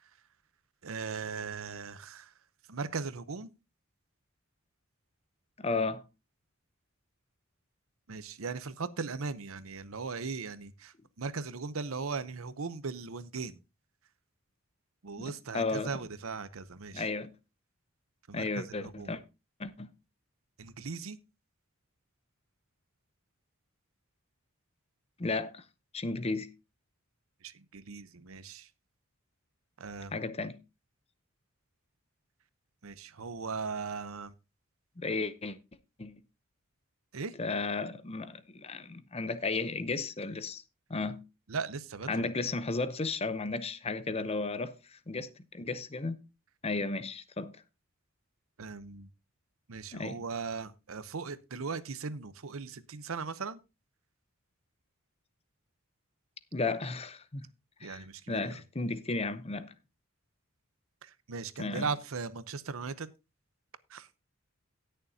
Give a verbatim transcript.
آه، في مركز الهجوم. اه. ماشي، يعني في الخط الامامي، يعني اللي هو ايه يعني، مركز الهجوم ده اللي هو يعني هجوم بالوينجين، ووسط هكذا اه. ودفاع هكذا. ماشي، ايوه. في ايوه مركز كده الهجوم. تمام. انجليزي. لا، مش انجليزي. مش انجليزي. ماشي. حاجة أم تانية. ماشي. هو بايه؟ ايه؟ انت م- م- عندك اي جس ولا لسه؟ اه. لا لسه بدري. عندك لسه ما حذرتش او ما عندكش حاجة كده لو عرف جس جس كده؟ ايوه ماشي اتفضل. أم ماشي. ايوه. هو آه، فوق دلوقتي سنه فوق الستين سنة مثلا. لا. يعني مش كبير لا، قوي. ستين دي كتير يا عم، لا. ماشي. كان بيلعب آه. في مانشستر يونايتد.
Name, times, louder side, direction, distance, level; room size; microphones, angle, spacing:
voice 1, 0.8-2.3 2.7-3.5 8.1-13.6 15.0-17.0 18.3-19.2 20.6-21.2 27.4-28.7 29.8-30.1 32.8-34.3 37.1-37.3 41.5-42.2 48.6-49.1 49.7-53.6 57.8-58.6 61.0-63.1 63.9-64.1, right 4 dB, 80° right, 0.8 m, -38 dB
voice 2, 5.6-6.0 15.2-15.9 16.9-17.3 18.3-19.2 19.6-19.9 25.2-25.6 25.9-26.5 30.1-30.6 35.0-35.6 36.0-36.1 37.4-40.6 40.9-41.2 42.1-46.2 46.6-47.5 49.9-50.2 56.5-57.5 57.8-59.7 61.6-61.9, left 3 dB, 30° left, 0.7 m, -34 dB
18.0 x 6.8 x 2.7 m
head